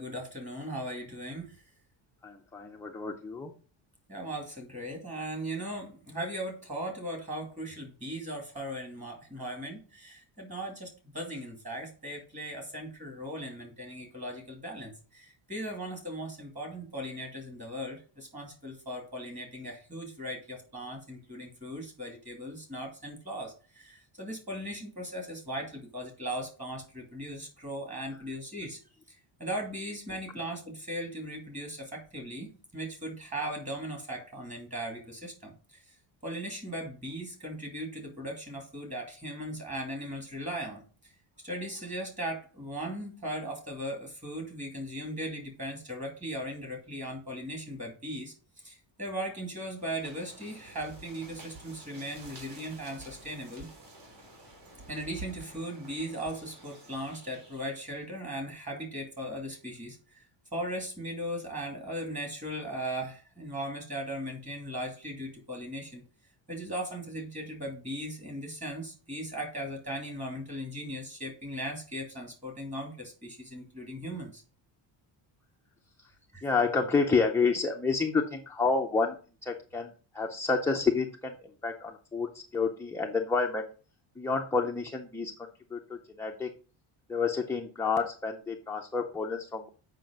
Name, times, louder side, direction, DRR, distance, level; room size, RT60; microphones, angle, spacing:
voice 1, 0.0-1.6 4.1-28.8 29.4-35.5 36.2-40.8 41.4-48.3 48.6-53.7 54.9-60.0 60.5-66.0 66.5-74.4 76.3-76.4, right 1 dB, 15° right, 2 dB, 2.5 m, -38 dB
voice 2, 2.2-3.5 76.4-79.2 79.4-83.7 84.2-86.5 87.1-89.7, left 4 dB, 5° left, 1 dB, 0.4 m, -29 dB
sound 1, 49.6-58.1, right 2 dB, 50° right, 3.4 m, -50 dB
7.7 x 5.6 x 5.2 m, 0.38 s
cardioid pair, 170°, 48 cm